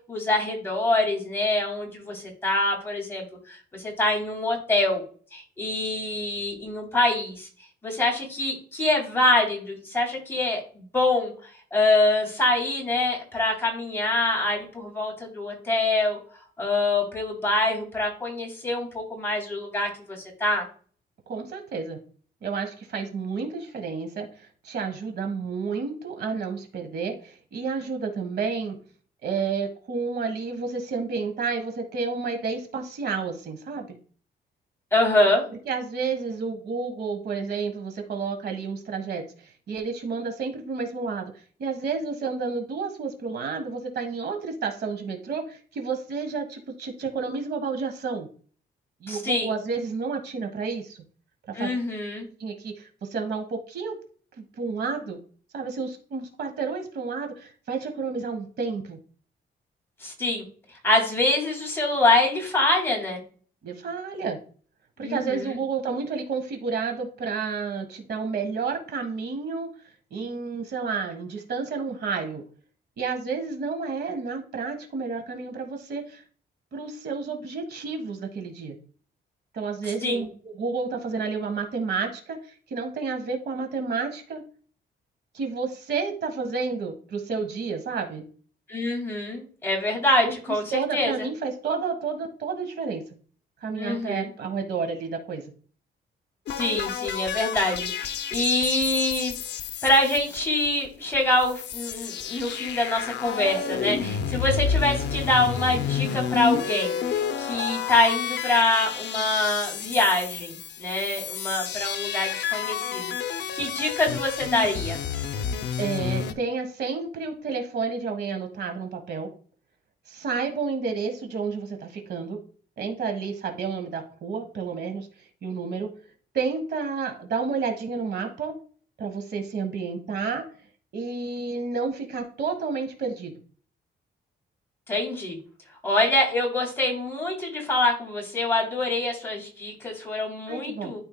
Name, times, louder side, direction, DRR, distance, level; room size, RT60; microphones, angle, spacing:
voice 1, 0.1-5.0 5.3-7.5 7.8-11.3 11.7-16.2 16.6-20.6 34.9-35.4 49.1-49.5 51.5-52.3 60.0-60.5 60.8-63.2 65.0-65.6 80.0-80.2 88.7-91.3 93.8-94.3 96.6-99.3 99.8-115.0 134.9-135.4 135.8-141.0, left 2 dB, 15° left, -2 dB, 3.3 m, -25 dB
voice 2, 21.3-22.0 22.4-28.8 29.2-33.9 35.7-48.3 49.0-51.0 51.5-51.7 52.4-54.0 54.4-55.2 55.5-59.0 63.6-64.4 65.0-69.7 70.1-72.4 73.0-76.2 76.7-78.7 79.5-84.4 85.3-88.2 90.2-93.0 93.6-95.5 115.8-119.3 120.1-122.4 122.8-125.1 125.4-125.9 126.3-128.5 129.0-130.5 130.9-133.3 140.5-140.9, right 5 dB, 65° right, 5 dB, 1.4 m, -30 dB
sound 1, 96.5-100.9 101.1-101.2 101.4-116.3, left 7 dB, 75° left, 0.7 m, -30 dB
12.5 x 4.6 x 2.2 m, 0.42 s
cardioid pair, 140°, 18 cm